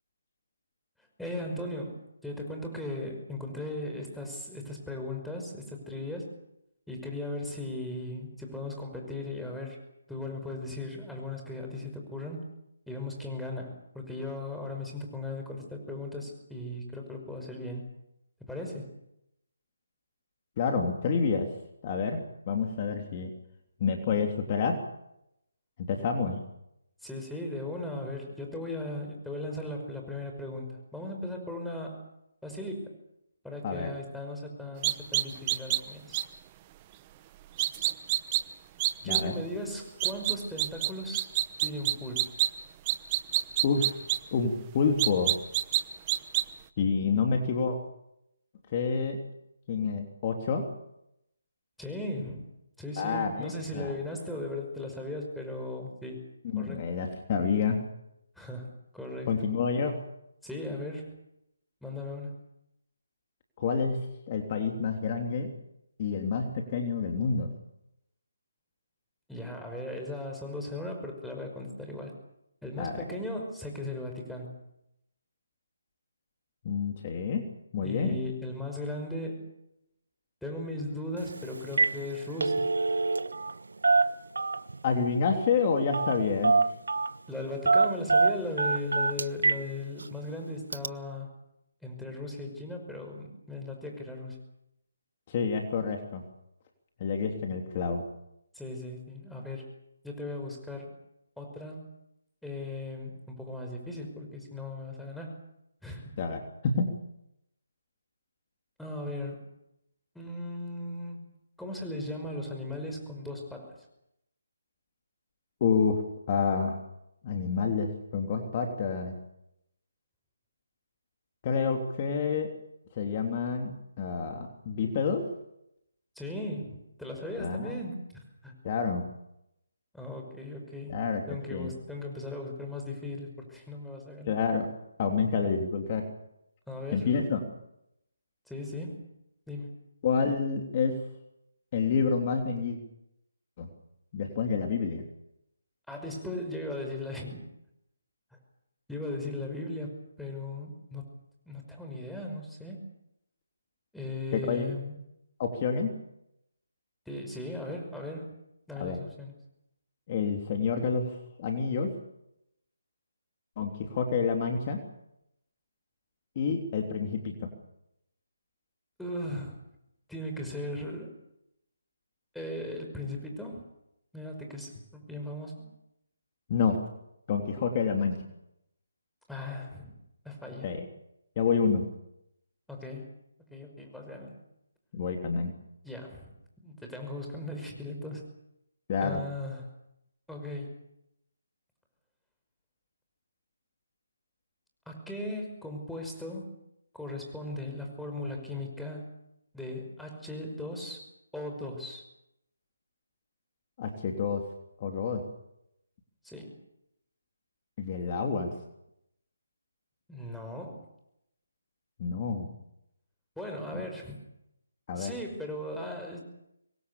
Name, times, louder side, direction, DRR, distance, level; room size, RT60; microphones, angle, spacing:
voice 1, 1.2-6.3 6.9-9.8 10.1-12.5 12.9-17.9 18.4-18.9 27.0-32.1 32.4-32.9 33.4-36.1 39.0-42.3 51.8-52.4 52.8-56.2 56.6-56.8 58.4-59.3 60.4-61.2 61.8-62.3 69.3-72.1 72.6-74.5 77.8-79.5 80.4-82.8 87.3-91.3 91.8-94.4 98.5-99.7 100.0-100.9 101.4-101.9 102.4-105.4 105.8-106.1 108.8-109.4 110.1-111.2 111.6-113.8 126.2-128.5 129.9-131.0 131.3-134.4 136.7-137.2 138.5-139.0 139.5-139.8 145.9-147.4 148.9-151.1 151.5-152.8 153.9-154.9 157.1-158.4 158.7-159.3 169.0-169.6 170.1-171.2 172.3-173.7 174.1-175.6 179.3-179.9 180.2-180.7 182.7-183.1 183.5-184.4 185.8-186.3 186.6-188.3 189.0-189.7 190.3-190.8 194.9-196.5 196.9-199.1 199.5-201.1 201.3-202.0 206.2-206.5 210.1-210.8 213.4-214.2 214.9-216.2, left 1 dB, ahead, 2 dB, 5.7 m, -37 dB
voice 2, 20.6-21.5 21.8-22.2 22.5-23.3 23.8-24.8 25.8-26.4 33.6-33.9 39.0-39.4 43.6-44.0 44.3-45.4 46.8-47.8 48.7-49.2 49.7-50.7 53.0-53.9 56.4-57.8 59.3-60.0 63.6-64.0 64.3-65.5 66.0-67.5 72.8-73.0 76.6-77.4 77.7-78.2 84.8-86.6 95.3-96.2 97.0-98.0 106.2-106.9 115.6-116.0 116.3-116.8 117.2-119.1 121.4-122.5 122.9-125.2 127.4-127.7 128.6-129.1 130.9-131.2 131.5-131.7 134.3-134.7 135.0-136.0 136.9-137.4 140.0-141.0 141.7-142.8 143.6-143.7 144.1-145.0 154.3-154.7 155.4-155.9 158.8-159.0 160.1-161.9 163.6-164.8 166.3-167.5 176.5-176.8 177.3-178.2 180.6-180.8 181.4-181.8 184.9-185.5 188.9-189.2 203.8-204.4 204.8-205.2 207.8-208.5 212.0-212.5 213.7-213.9 214.9-215.1, left 5 dB, 35° left, 3 dB, 3.3 m, -28 dB
sound 1, 34.8-35.8 36.1-36.2 37.6-38.4 38.8-39.2 40.0-40.9 41.1-42.5 42.9-44.2 45.0-45.8 46.1-46.4, right 15 dB, 25° right, 1.2 m, -26 dB
Telephone, 81.2-81.3 81.6-82.0 82.3-83.5 83.8-84.8 85.9-86.2 86.4-87.1 87.7-89.6 90.0-90.1 90.7-90.9, right 3 dB, 75° right, 1.1 m, -24 dB
26.0 x 22.5 x 7.1 m, 0.83 s
figure-of-eight pair, 155°, 0 cm